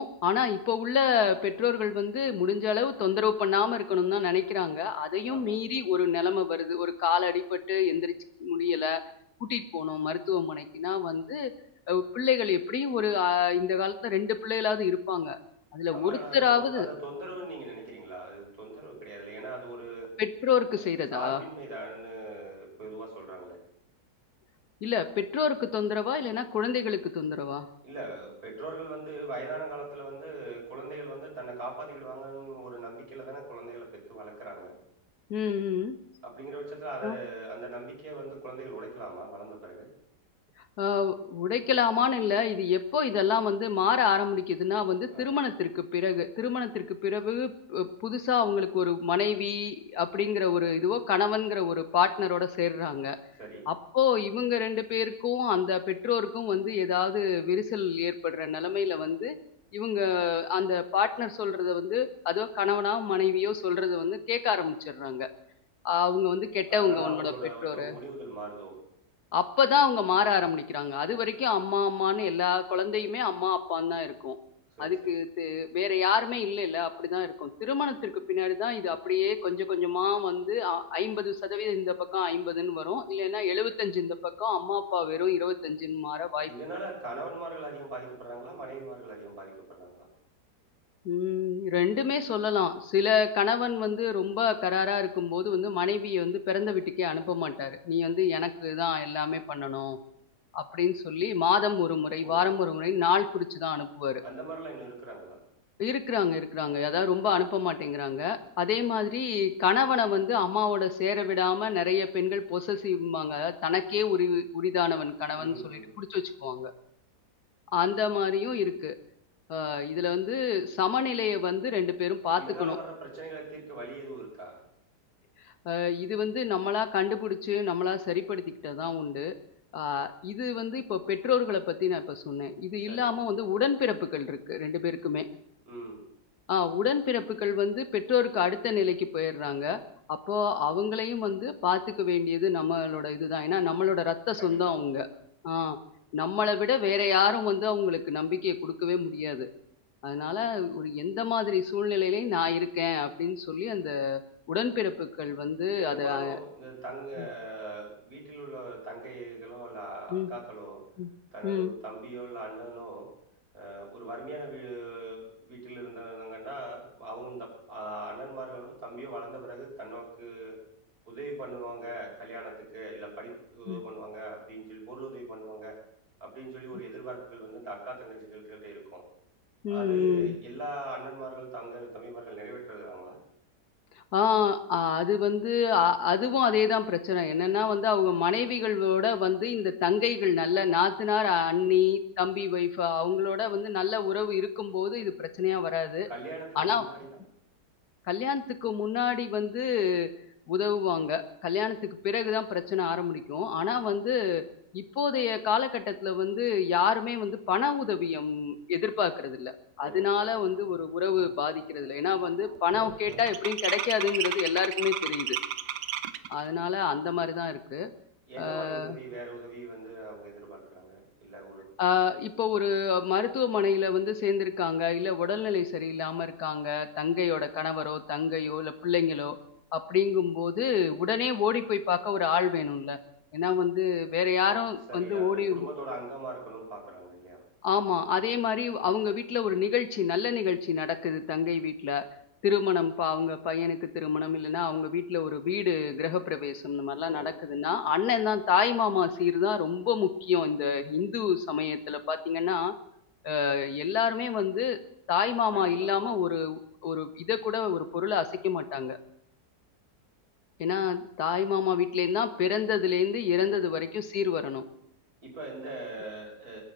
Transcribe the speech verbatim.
ஆனா, இப்போ உள்ள பெற்றோர்கள் வந்து முடிஞ்ச அளவு தொந்தரவு பண்ணாம இருக்கணும்னு தான் நெனைக்கிறாங்க. அதையும் மீறி ஒரு நெலைம வருது. ஒரு கால் அடிபட்டு எந்திரிச்சு முடியல. கூட்டிட்டு போனோம் மருத்துவமனைக்குன்னா வந்து, அ பிள்ளைகள் எப்படியும் ஒரு அ இந்த காலத்துல ரெண்டு பிள்ளைகளாவது இருப்பாங்க. அதுல ஆமா. அது ஒருத்தராவது அது தொந்தரவுன்னு நீங்க நினைக்கிறீங்களா? அது தொந்தரவு கிடையாதுல்ல. ஏன்னா, அது ஒரு பெற்றோருக்கு செய்றதா? சார்பின்மை தான்னு பொதுவா சொல்றாங்களே. இல்ல பெற்றோருக்கு தொந்தரவா? இல்லன்னா குழந்தைகளுக்கு தொந்தரவா? இல்ல பெற்றோர்கள் வந்து வயதான காலத்துல வந்து குழந்தைகள் வந்து தன்னை காப்பாத்திக்கிடுவாங்கன்னு ஒரு நம்பிக்கையில தானே குழந்தைகள பெத்து வளர்க்குறாங்க. ம், ம். அப்படிங்கிற பட்சத்தில அத அ. அந்த நம்பிக்கைய வந்து குழந்தைகள் உடைக்கலாமா? வளர்ந்த பிறகு? அ உடைக்கலாமான்னு இல்ல. இது எப்போ இதெல்லாம் வந்து மாற ஆரம்பிக்குதுன்னா வந்து ஆ. திருமணத்திற்கு பிறகு. திருமணத்திற்கு பிறகு அ புதுசா அவங்களுக்கு ஒரு மனைவி அப்படிங்கிற ஒரு இதுவோ, கணவன்கிற ஒரு பார்ட்னரோட சேர்றாங்க. சரி. அப்போ இவங்க ரெண்டு பேருக்கும், அந்த பெற்றோருக்கும் வந்து ஏதாவது விரிசல் ஏற்படுற நெலைமையில வந்து, இவங்க அந்த பார்ட்னர் சொல்றத வந்து அதோ கணவனோ, மனைவியோ சொல்றத வந்து கேட்க ஆரம்பிச்சுடுறாங்க. அவங்க வந்து கெட்டவங்க அதனால உன்னோட அவங்களோட பெற்றோரு. முடிவுகள் மாறுதோ? அப்பதான் அவங்க மாற ஆரம்பிக்கிறாங்க. அதுவரைக்கும் அம்மா, அம்மான்னு எல்லா குழந்தையுமே அம்மா, அப்பான்னு தான் இருக்கும். சரி, அதுக்கு சரி. து வேற யாருமே இல்லைல்ல. அப்படிதான் இருக்கும். திருமணத்திற்கு பின்னாடி தான் இது அப்படியே கொஞ்சம் கொஞ்சமா வந்து அ ஐம்பது சதவீதம் இந்த பக்கம் ஐம்பதுன்னு வரும். இல்லைன்னா எழுபத்தி ஐந்து இந்த பக்கம், அம்மா, அப்பா வெறும் இருபத்தி ஐந்துன்னு மாற வாய்ப்பு இதனால இருக்கு. கணவன்மார்கள் அதிகம் பாதிக்கப்படுறாங்களா? மனைவிமார்கள் அதிகம் பாதிக்கப்படுறாங்களா? ம் ரெண்டுமே சொல்லலாம். சில கணவன் வந்து ரொம்ப கராரா இருக்கும்போது வந்து மனைவிய வந்து பிறந்த வீட்டுக்கே அனுப்ப மாட்டாரு. "நீ வந்து எனக்கு தான் எல்லாமே பண்ணணும்." அப்படின்னு சொல்லி மாதம் ஒரு முறை, ஓ! வாரம் ஒரு முறை நாள் குறிச்சு தான் அனுப்புவாரு. அந்த மாரிலாம் இன்னும் இருக்கிறாங்களா? இருக்கிறாங்க, இருக்கிறாங்க. அதாவது ரொம்ப அனுப்ப மாட்டேங்கிறாங்க. அதே மாதிரி கணவன வந்து அம்மாவோட சேர விடாம நெறைய பெண்கள் பொசசிவ்ம்பாங்க. அதாவது தனக்கே உரி உரிதானவன் கணவன் ம், சொல்லிட்டு ம். புடிச்சு வச்சுக்குவாங்க. அந்த மாரியும் இருக்கு. அ இதுல வந்து சமநிலைய வந்து ரெண்டு பேரும் இதனால பார்த்துக்கணும். வர்ற பிரச்சனைகள தீர்க்க வழி எதுவும் இருக்கா? அ இது வந்து நம்மளா கண்டுபிடிச்சு, நம்மளா சரிப்படுத்திக்கிட்டா தான் உண்டு. ஆ இது வந்து இப்போ பெற்றோர்கள பத்தி நான் இப்ப சொன்னேன். இது சரி. இல்லாம வந்து உடன்பிறப்புகள் இருக்கு ரெண்டு பேருக்குமே. ம். ஆ உடன்பிறப்புகள் வந்து பெற்றோருக்கு அடுத்த நிலைக்கு போயிர்றாங்க. அப்போ அவங்களையும் வந்து பார்த்துக்க வேண்டியது நம்மளோட இதுதான். ஏன்னா நம்மளோட ரத்த சொந்தம் கண்டிப்பா. அவங்க. ஆ நம்மள விட வேற யாரும் வந்து அவங்களுக்கு நம்பிக்கைய குடுக்கவே முடியாது. அதனால ஒரு எந்த மாதிரி சூழ்நிலையிலயும் நான் இருக்கேன் அப்படின்னு சொல்லி அந்த உடன்பிறப்புகள் வந்து அத பெரும்பாலும் இந்த தங்க வீட்டில் உள்ள தங்கைகளோ, இல்ல ம், அக்காக்களோ, ம், தனது ம், தம்பியோ, இல்ல அண்ணனோ அ ஒரு வறுமையான வீ வீட்டில் இருந்தாங்கன்னா, அவங்க இந்த அ அண்ணன்மார்களோ, தம்பியோ வளர்ந்த பிறகு தனக்கு உதவி பண்ணுவாங்க கல்யாணத்துக்கு, இல்ல படிப்புக்கு உதவி ம், பண்ணுவாங்க அப்படின்னு சொல்லி பொருளுதவி பண்ணுவாங்க அப்படின்னு சொல்லி ஒரு எதிர்பார்ப்புகள் வந்து இந்த அக்கா, தங்கச்சிகள்கிட்ட இருக்கும். ம், அது ம். எல்லா அண்ணன்மார்கள், தங்க தம்பிமார்கள் நிறைவேற்றுறாங்களா? ஆ, அ அது வந்து அ அதுவும் அதே தான் பிரச்சனை. என்னன்னா வந்து அவங்க மனைவிகளோட வந்து இந்த தங்கைகள் நல்ல நாத்தனார், அண்ணி, தம்பி ஒய்ஃப் அவங்களோட வந்து நல்ல உறவு இருக்கும்போது இது பிரச்சனையா வராது. கல்யாணத்துக்கு ஆனா முன்னாடினா? கல்யாணத்துக்கு முன்னாடி வந்து உதவுவாங்க. கல்யாணத்துக்கு பிறகு தான் பிரச்சனை ஆரம்பிக்கும். ஆனா வந்து இப்போதைய காலகட்டத்தில வந்து யாருமே வந்து பண உதவியம் எதிர்பார்க்கிறதில்ல. ஓ! அதனால வந்து ஒரு உறவு பாதிக்கிறதில்ல. ஏன்னா வந்து பணம் கேட்டா எப்படியும் கிடைக்காதுங்கிறது எல்லாருக்குமே தெரியுது. அதனால அந்த மாரி தான் இருக்கு. ஆ, எந்த மாரி உதவி, வேற உதவி வந்து அவங்க எதிர்பார்க்குறாங்க? இல்ல ஒரு ஆ இப்போ ஒரு மருத்துவமனையில வந்து சேர்ந்திருக்காங்க. இல்ல உடல்நிலை சரியில்லாம இருக்காங்க. தங்கையோட கணவரோ, தங்கையோ, இல்ல பிள்ளைங்களோ அப்படிங்கும்போது உடனே ஓடி போய் பார்க்க ஒரு ஆள் வேணும்ல. ஏன்னா வந்து வேற யாரும் சரி. வந்து அது ஓடி குடும்பத்தோட அங்கமா இருக்கணும்னு பார்க்குறாங்க இல்லையா? ஆமா. அதே மாரி அவங்க வீட்ல ஒரு நிகழ்ச்சி, நல்ல நிகழ்ச்சி நடக்குது தங்கை வீட்ல. திருமணம் ப அவங்க பையனுக்கு திருமணம், இல்லன்னா அவங்க வீட்ல ஒரு வீடு கிரகப்பிரவேசம் இந்த மாரிலாம் ஓ! நடக்குதுன்னா, அண்ணன் தான் தாய் மாமா சீர் தான் ரொம்ப முக்கியம். இந்த இந்து சமயத்துல பார்த்தீங்கன்னா, அ எல்லாருமே வந்து தாய் மாமா கண்டிப்பா. இல்லாம ஒரு ஒரு இத கூட ஒரு பொருள அசைக்க மாட்டாங்க. ஏன்னா, தாய் மாமா வீட்லேருந்து தான் பிறந்ததுலேருந்து இறந்தது வரைக்கும் சீர் வரணும். இப்ப இந்த அ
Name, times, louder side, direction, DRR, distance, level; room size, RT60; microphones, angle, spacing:
voice 1, 0.0-8.1 8.4-9.0 9.4-11.5 11.9-15.4 15.7-16.9 20.2-21.4 24.8-27.7 35.3-36.0 37.0-37.2 40.8-53.2 53.7-59.4 59.7-65.3 65.8-67.3 67.6-68.0 69.3-74.4 74.8-86.5 91.0-100.0 100.5-104.2 105.8-116.7 117.7-119.0 119.5-122.8 125.7-129.3 129.7-135.3 136.5-139.8 140.1-145.1 145.4-145.8 146.1-149.5 150.0-154.2 154.5-156.4 160.1-160.3 161.0-161.1 161.4-161.7 173.7-173.8 179.6-180.4 184.1-196.1 196.6-196.9 198.1-200.1 200.5-204.4 204.7-209.5 209.8-215.4 216.3-217.9 218.4-219.0 221.8-229.4 229.7-233.0 233.3-235.7 237.6-242.1 242.4-252.7 253.2-254.8 255.1-259.0 260.6-264.6, left 8 dB, 70° left, 11 dB, 1.4 m, -28 dB
voice 2, 5.3-5.6 15.9-20.1 20.8-23.6 27.8-34.7 36.2-39.9 45.1-45.4 53.4-53.6 66.7-68.8 74.8-75.2 86.4-90.1 102.2-102.5 104.2-105.4 108.8-109.0 115.4-115.9 122.4-124.6 132.9-133.1 135.7-136.0 144.4-144.8 155.8-160.8 161.3-163.1 163.5-170.6 171.1-175.7 176.2-179.0 179.7-183.2 191.6-191.8 196.1-197.2 209.8-210.3 218.3-221.7 234.9-237.4 247.1-247.3 255.5-255.7 256.0-256.1 263.4-263.8 265.2-266.6, right 2 dB, 60° right, -1 dB, 5.3 m, -40 dB
sound 1, 210.7-210.8 211.1-211.5 211.8-216.4, right 10 dB, 75° right, 1.4 m, -33 dB
21.5 x 8.4 x 7.6 m, 0.74 s
omnidirectional pair, 1.8 m